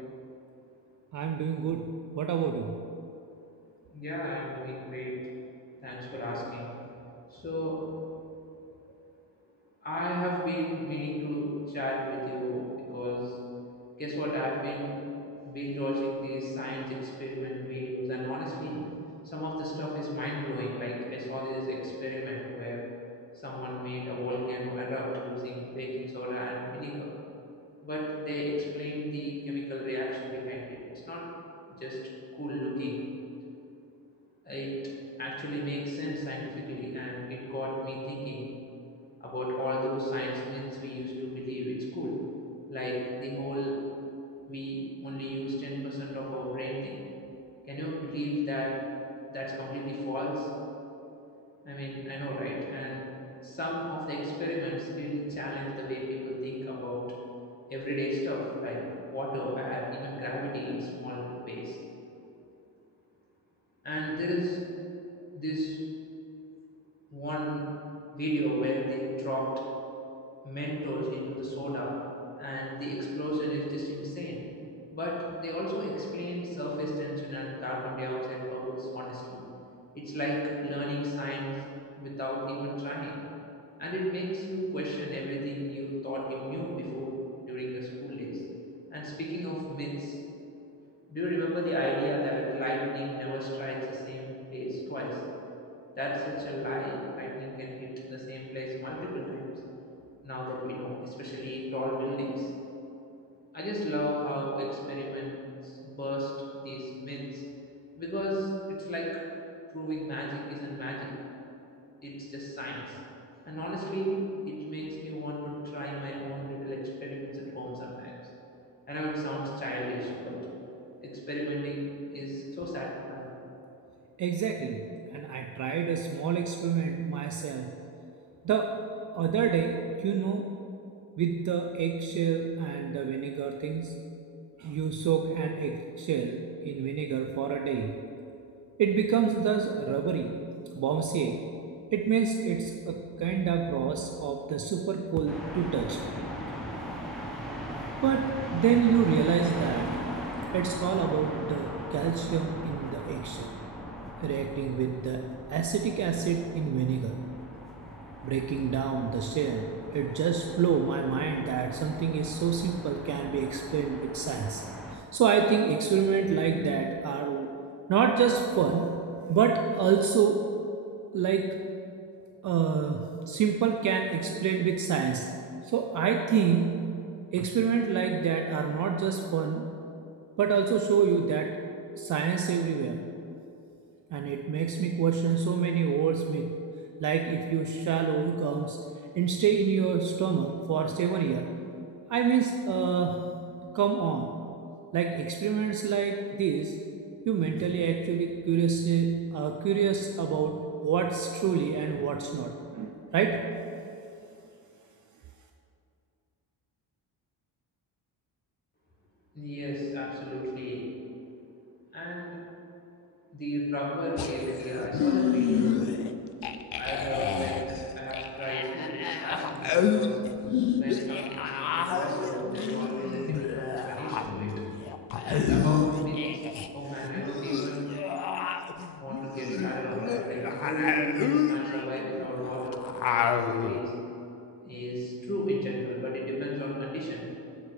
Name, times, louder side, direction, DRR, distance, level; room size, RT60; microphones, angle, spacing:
voice 1, 1.1-2.7 124.2-124.8 125.1-127.7 128.4-128.7 129.1-130.5 131.2-134.0 134.6-137.9 138.8-140.4 140.7-141.4 141.9-146.0 148.0-150.0 150.5-153.6 154.2-157.2 158.2-164.6 164.9-167.5 167.9-170.4 171.1-171.5 172.4-175.3 175.6-177.0 177.3-179.7 180.4-181.5 182.0-183.0 184.1-186.5 187.0-188.8 189.2-191.5 192.1-193.3 193.7-194.4 194.9-196.7 197.3-203.5, right 7 dB, 50° right, 4 dB, 0.4 m, -27 dB
voice 2, 3.9-5.2 5.8-6.7 7.3-7.9 9.8-13.4 14.0-15.0 15.4-18.8 19.2-22.8 23.3-27.1 27.8-31.3 31.8-32.0 32.3-33.0 34.4-34.7 35.2-38.5 39.2-42.2 42.7-43.8 44.5-47.0 47.7-48.8 49.3-50.5 51.6-53.0 53.4-57.1 57.7-58.8 59.1-61.8 63.8-64.6 65.3-65.8 67.1-67.7 68.1-69.6 70.4-72.0 72.4-74.4 74.9-79.4 79.9-81.6 82.0-83.1 83.8-88.4 88.9-90.2 91.1-95.2 96.0-99.5 100.2-102.5 103.5-107.4 108.0-109.2 109.7-111.1 112.0-113.0 113.4-118.1 118.9-120.5 121.0-123.3 209.3-210.9 211.9-212.4 213.3-215.8 216.5-217.6 217.9-220.2 220.8-224.6 225.2-226.2 226.7-227.9 229.0-233.9 234.6-237.2, equal, 25° left, -4 dB, 1.8 m, -34 dB
sound 1, 145.3-164.9, equal, ahead, 0.9 m, -39 dB
sound 2, 214.2-216.1 216.4-226.7 226.9-233.8, left 9 dB, 85° left, 0.5 m, -29 dB
7.6 x 5.0 x 4.8 m, 2.8 s
cardioid pair, 110°, 40 cm